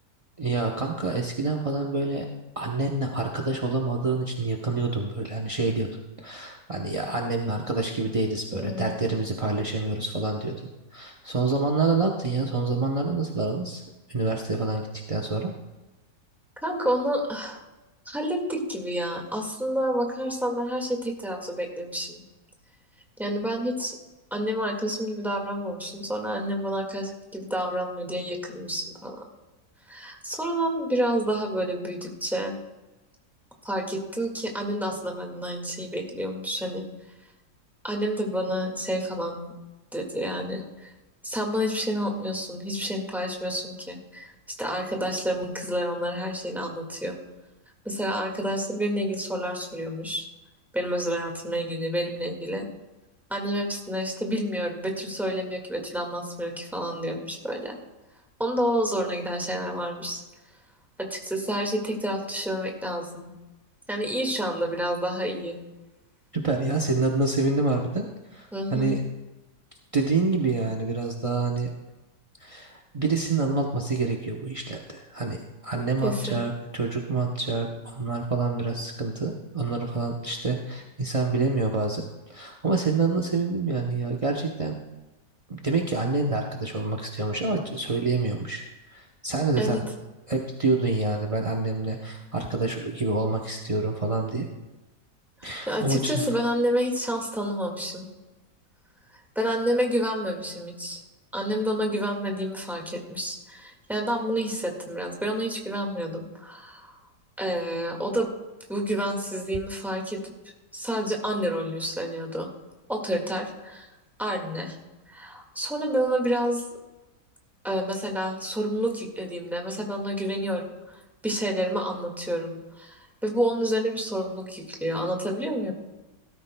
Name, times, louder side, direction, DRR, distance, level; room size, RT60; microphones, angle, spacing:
voice 1, 0.4-2.2 2.6-5.9 6.2-13.8 14.1-15.5 66.3-68.0 68.3-69.0 69.9-71.7 72.4-82.0 82.3-84.8 85.5-88.6 88.9-89.8 90.3-94.5 95.4-96.3, right 3 dB, 35° right, 0 dB, 0.6 m, -27 dB
voice 2, 8.5-9.1 16.6-17.6 18.0-22.2 23.2-23.9 24.3-29.2 29.9-32.6 33.6-36.9 37.8-39.5 39.9-40.9 41.2-44.3 44.6-47.2 47.8-50.3 50.7-52.7 53.3-57.8 58.4-60.2 61.0-63.3 63.9-65.6 68.5-69.0 76.0-76.4 89.6-89.8 95.7-98.1 99.3-101.0 101.3-107.0 107.4-108.4 108.7-110.3 110.7-112.5 112.9-113.9 114.2-114.8 115.1-116.7 117.6-125.7, equal, ahead, 1 dB, 1.6 m, -29 dB
17.0 x 13.5 x 2.2 m, 1.1 s
omnidirectional pair, 1.8 m